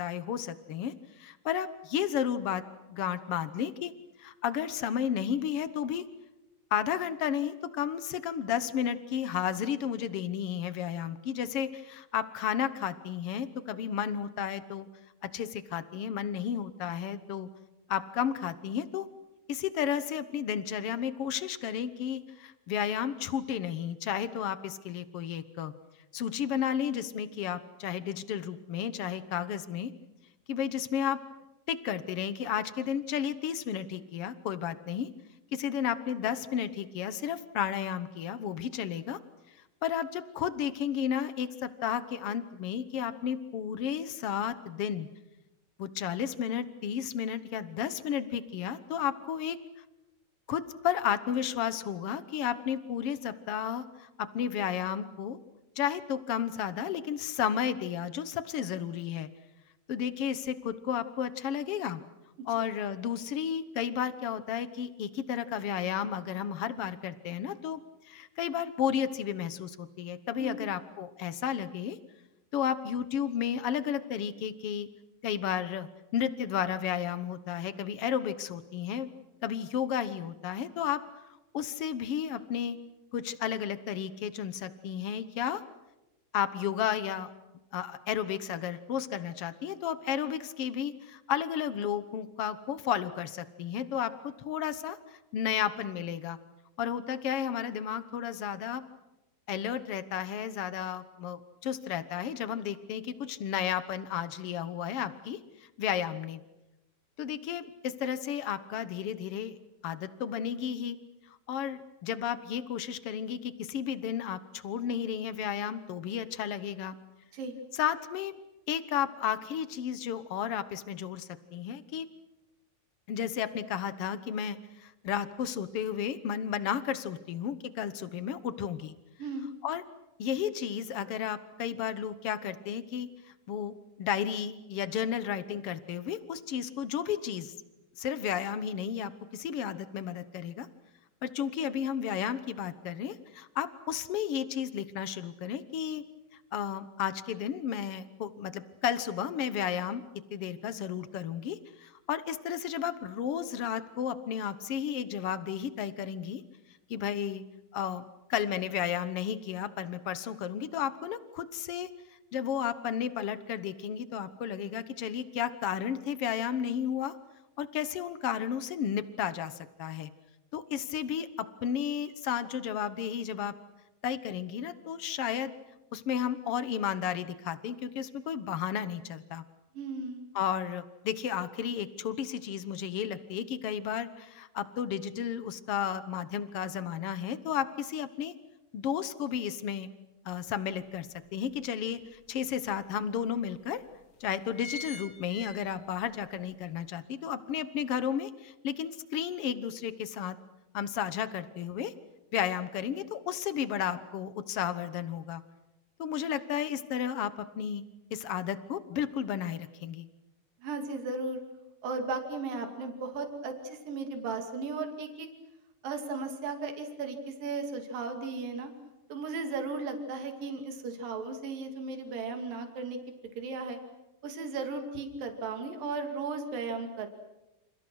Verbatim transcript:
आए हो सकते हैं, पर आप ये ज़रूर बात गाँठ बाँध लें कि अगर समय नहीं भी है तो भी आधा घंटा नहीं तो कम से कम दस मिनट की हाज़िरी तो मुझे देनी ही है व्यायाम की। जैसे आप खाना खाती हैं तो कभी मन होता है तो अच्छे से खाती हैं, मन नहीं होता है तो आप कम खाती हैं। तो इसी तरह से अपनी दिनचर्या में कोशिश करें कि व्यायाम छूटे नहीं। चाहे तो आप इसके लिए कोई एक सूची बना लें जिसमें कि आप चाहे डिजिटल रूप में, चाहे कागज़ में, कि भई जिसमें आप टिक करते रहें कि आज के दिन चलिए तीस मिनट ही किया, कोई बात नहीं। किसी दिन आपने दस मिनट ही किया, सिर्फ़ प्राणायाम किया, वो भी चलेगा। पर आप जब खुद देखेंगे ना एक सप्ताह के अंत में कि आपने पूरे सात दिन वो चालीस मिनट, तीस मिनट या दस मिनट भी किया, तो आपको एक खुद पर आत्मविश्वास होगा कि आपने पूरे सप्ताह अपने व्यायाम को चाहे तो कम ज़्यादा लेकिन समय दिया, जो सबसे ज़रूरी है। तो देखिए इससे खुद को आपको अच्छा लगेगा। जी। और दूसरी, कई बार क्या होता है कि एक ही तरह का व्यायाम अगर हम हर बार करते हैं ना तो कई बार बोरियत सी भी महसूस होती है। कभी अगर हुँ, आपको ऐसा लगे तो आप यूट्यूब में अलग-अलग तरीके के, कई बार नृत्य द्वारा व्यायाम होता है, कभी एरोबिक्स होती हैं, कभी योगा ही होता है, तो आप उससे भी अपने कुछ अलग-अलग तरीके चुन सकती हैं। या आप योगा या अ, एरोबिक्स अगर रोज़ करना चाहती हैं, तो आप एरोबिक्स के भी अलग-अलग लोगों का को फ़ॉलो कर सकती हैं, तो आपको थोड़ा-सा नयापन मिलेगा। और होता क्या है, हमारा दिमाग थोड़ा ज़्यादा अलर्ट रहता है, ज़्यादा म चुस्त रहता है, जब हम देखते हैं कि कुछ नयापन आज लिया हुआ है आपकी व्यायाम ने। तो देखिए इस तरह से आपका धीरे-धीरे आदत तो बनेगी ही। और जब आप ये कोशिश करेंगी कि किसी भी दिन आप छोड़ नहीं रही हैं व्यायाम, तो भी अच्छा लगेगा। जी। साथ में एक आप आखिरी चीज़ जो और आप इसमें जोड़ सकती हैं कि जैसे आपने कहा था कि मैं रात को सोते हुए मन बनाकर सोती हूँ कि कल सुबह मैं उठूँगी। हुँ, और यही चीज़ अगर आप, कई बार लोग क्या करते हैं कि वो डायरी या जर्नल राइटिंग करते हुए उस चीज़ को, जो भी चीज़, सिर्फ़ व्यायाम ही नहीं, ये आपको किसी भी आदत में मदद करेगा। पर चूँकि अभी हम व्यायाम की बात कर रहे हैं, आप उसमें ये चीज़ लिखना शुरू करें कि अ, आज के दिन मैं को मतलब कल सुबह मैं व्यायाम इतनी देर का ज़रूर करूँगी। और इस तरह से जब आप रोज़ रात को अपने आप से ही एक जवाबदेही तय करेंगी कि भाई अ, कल मैंने व्यायाम नहीं किया पर मैं परसों करूँगी, तो आपको ना खुद से जब वो आप पन्ने पलट कर देखेंगी तो आपको लगेगा कि चलिए क्या कारण थे व्यायाम नहीं हुआ और कैसे उन कारणों से निपटा जा सकता है। तो इससे भी अपने साथ जो जवाबदेही जब आप तय करेंगी ना, तो शायद उसमें हम और ईमानदारी दिखाते हैं क्योंकि उसमें कोई बहाना नहीं चलता। हुँ, और देखिए आखिरी एक छोटी-सी चीज़ मुझे ये लगती है कि कई बार अब तो डिजिटल उसका माध्यम का ज़माना है, तो आप किसी अपने दोस्त को भी इसमें अ, सम्मिलित कर सकते हैं कि चलिए छह से सात हम दोनों मिलकर, चाहे तो डिजिटल रूप में ही, अगर आप बाहर जाकर नहीं करना चाहती तो अपने-अपने घरों में, लेकिन स्क्रीन एक-दूसरे के साथ हम साझा करते हुए व्यायाम करेंगे, तो उससे भी बड़ा आपको उत्साहवर्धन होगा। तो मुझे लगता है इस तरह आप अपनी इस आदत को बिल्कुल बनाए रखेंगी। हाँ जी, ज़रूर। और वाक़ई में आपने बहुत अच्छे से मेरी बात सुनी और एक-एक अ, समस्या का इस तरीके से सुझाव दिए हैं ना, तो मुझे ज़रूर लगता है कि इन सुझावों से ये जो मेरी व्यायाम ना करने की प्रक्रिया है, उसे ज़रूर ठीक कर पाऊँगी और रोज़ व्यायाम कर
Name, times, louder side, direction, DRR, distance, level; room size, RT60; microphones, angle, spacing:
voice 1, 0.0-3.9 4.2-6.1 6.7-14.9 15.3-17.5 17.9-19.1 19.5-25.7 26.1-29.9 30.5-31.2 31.7-35.1 35.5-39.2 39.8-45.1 45.8-49.6 50.5-55.4 55.8-59.3 59.9-62.0 62.5-72.0 72.5-74.9 75.2-79.1 79.4-81.0 81.5-82.8 83.1-85.6 86.3-87.3 87.7-96.4 96.8-98.8 99.5-105.4 105.8-106.4 107.2-109.5 109.8-111.0 111.5-117.0 117.7-118.3 118.7-122.0 123.1-128.9 129.6-129.8 130.2-137.5 138.0-140.7 141.2-146.0 146.5-150.0 150.3-156.4 156.9-157.4 157.7-158.0 158.3-161.9 162.3-167.2 167.6-170.1 170.5-173.5 174.0-175.5 175.9-179.4 180.3-188.3 188.7-189.9 190.2-193.8 194.2-200.4 200.7-201.9 202.3-205.4 206.0-207.8 208.1-210.1, left 9 dB, 75° left, 13 dB, 1.3 m, -33 dB
voice 2, 179.7-180.3 210.6-211.4 211.8-215.3 215.8-218.7 219.1-223.0 223.4-223.8 224.2-227.1, right 4 dB, 70° right, 5 dB, 4.3 m, -36 dB
sound 1, 190.3-190.4 190.9-192.1 192.7-192.8 193.0-193.1 193.8-194.0 194.3-196.1 196.5-196.6, left 5 dB, 50° left, 1.5 m, -43 dB
29.5 x 28.0 x 6.3 m, 0.96 s
omnidirectional pair, 4.2 m